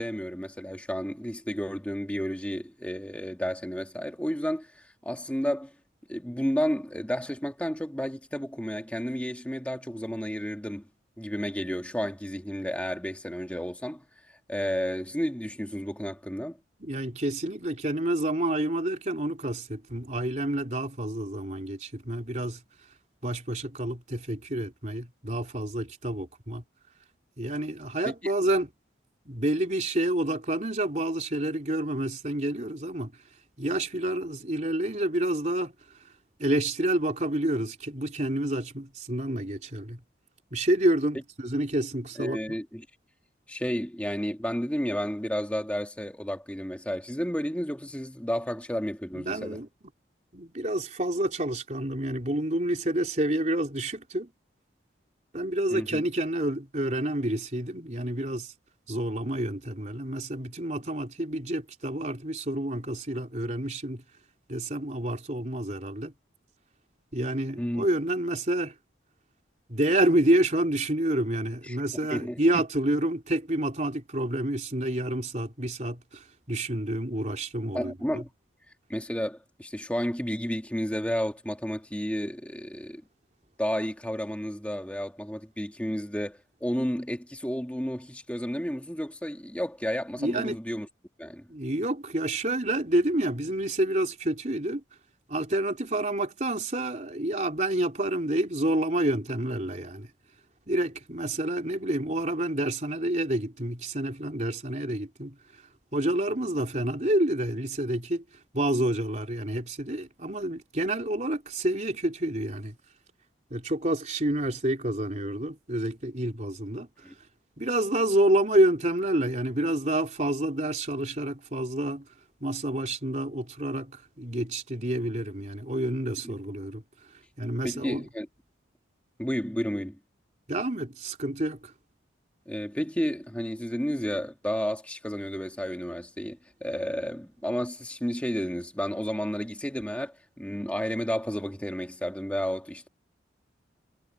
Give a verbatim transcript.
sevmiyorum mesela şu an lisede gördüğüm biyoloji e, dersini vesaire. O yüzden aslında e, bundan e, ders çalışmaktan çok belki kitap okumaya, kendimi geliştirmeye daha çok zaman ayırırdım gibime geliyor şu anki zihnimle eğer beş sene önce olsam. E, siz ne düşünüyorsunuz bu konu hakkında? Yani kesinlikle kendime zaman ayırma derken onu kastettim. Ailemle daha fazla zaman geçirme, biraz baş başa kalıp tefekkür etmeyi, daha fazla kitap okuma. Yani hayat Peki, bazen belli bir şeye odaklanınca bazı şeyleri görmemesinden geliyoruz ama yaş biraz ilerleyince biraz daha eleştirel bakabiliyoruz. Ki Bu kendimiz açısından da geçerli. Bir şey diyordum, peki sözünü kestim kusura bakma. e, şey yani ben dedim ya ben biraz daha derse odaklıydım vesaire. Siz de mi böyleydiniz yoksa siz daha farklı şeyler mi yapıyordunuz lisede? Ben biraz fazla çalışkandım. Yani bulunduğum lisede seviye biraz düşüktü. Ben biraz Hı da hı. kendi kendine ö- öğrenen birisiydim. Yani biraz zorlama yöntemlerle. Mesela bütün matematiği bir cep kitabı artı bir soru bankasıyla öğrenmişim desem abartı olmaz herhalde. Yani o yönden mesela değer mi diye şu an düşünüyorum yani. Mesela iyi hatırlıyorum tek bir matematik problemi üstünde yarım saat, bir saat düşündüğüm, uğraştığım oluyordu. Ama mesela işte şu anki bilgi birikiminizde veyahut matematiği e, daha iyi kavramanızda veyahut matematik birikiminizde onun etkisi olduğunu hiç gözlemlemiyor musunuz? Yoksa yok ya yapmasam da Yani olurdu diyor musunuz yani? yok ya şöyle dedim ya bizim lise biraz kötüydü. Alternatif aramaktansa ya ben yaparım deyip zorlama yöntemlerle yani. Direkt mesela ne bileyim o ara ben dershaneye de gittim. İki sene falan dershaneye de gittim. Hocalarımız da fena değildi de lisedeki bazı hocalar yani hepsi değil. Ama genel olarak seviye kötüydü yani. E, Çok az kişi üniversiteyi kazanıyordu. Özellikle il bazında. Biraz daha zorlama yöntemlerle yani biraz daha fazla ders çalışarak fazla masa başında oturarak geçti diyebilirim yani. O yönünü de sorguluyorum. Yani mesela o Peki yani, buyur, buyurun buyurun. devam et sıkıntı yok. Ee, peki hani siz dediniz ya daha az kişi kazanıyordu vesaire üniversiteyi. Ee, ama siz şimdi şey dediniz ben o zamanlara gitseydim eğer m, aileme daha fazla vakit ayırmak isterdim veyahut işte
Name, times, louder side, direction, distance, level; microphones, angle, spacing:
voice 1, 0.0-5.7 6.1-10.8 11.2-14.0 14.5-16.6 28.0-28.1 42.2-42.8 43.5-49.6 55.7-56.0 67.6-67.9 71.6-71.8 72.1-72.6 77.7-78.3 78.9-83.0 83.6-90.9 91.2-91.5 117.0-117.1 126.2-126.4 127.6-128.3 129.2-130.0 132.4-142.9, equal, 5° left, 1.8 m, -32 dB
voice 2, 16.8-22.6 23.2-26.6 27.4-28.7 29.3-33.1 33.6-35.7 36.4-40.0 40.5-42.6 49.1-49.7 50.3-54.3 55.3-58.5 58.9-64.0 64.5-66.1 67.1-68.7 69.7-78.2 90.2-90.6 91.5-94.8 95.3-100.1 100.7-105.4 105.9-108.2 108.5-112.7 113.5-117.1 117.6-122.0 122.4-126.8 127.4-128.1 130.5-131.7, right 1 dB, 40° right, 4.0 m, -28 dB
head